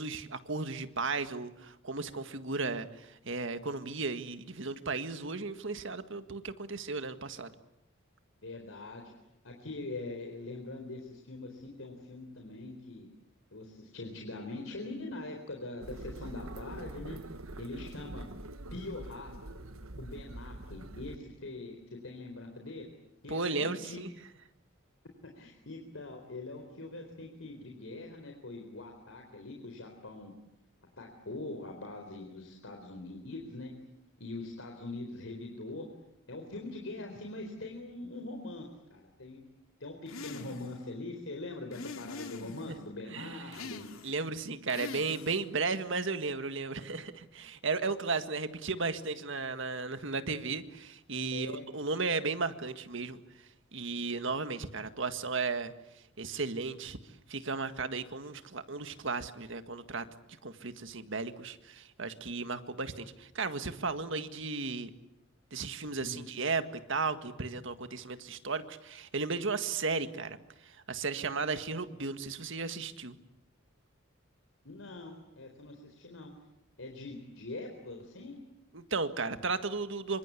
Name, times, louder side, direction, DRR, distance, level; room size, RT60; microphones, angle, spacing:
voice 1, 0.0-7.5 23.3-24.1 43.1-43.6 44.0-53.2 53.7-55.7 56.2-57.0 57.3-60.0 60.4-64.9 65.5-66.6 66.9-70.4 70.6-73.2 78.7-80.2, right 4 dB, 65° right, 9 dB, 1.8 m, -35 dB
voice 2, 8.4-9.1 9.4-13.1 13.5-17.2 17.6-18.3 18.7-19.6 20.0-22.9 23.2-24.0 25.4-30.3 31.0-33.7 34.2-35.9 36.3-39.4 39.8-43.9 51.3-51.6 66.0-66.3 74.6-76.3 76.8-78.4, left 2 dB, 70° left, 3 dB, 4.2 m, -43 dB
sound 1, 15.8-21.2, right 2 dB, 90° right, 1.4 m, -44 dB
sound 2, 40.1-40.8 41.7-42.8 43.5-44.2 44.7-45.5, left 4 dB, 85° left, 2.5 m, -44 dB
27.0 x 25.0 x 8.4 m, 0.89 s
head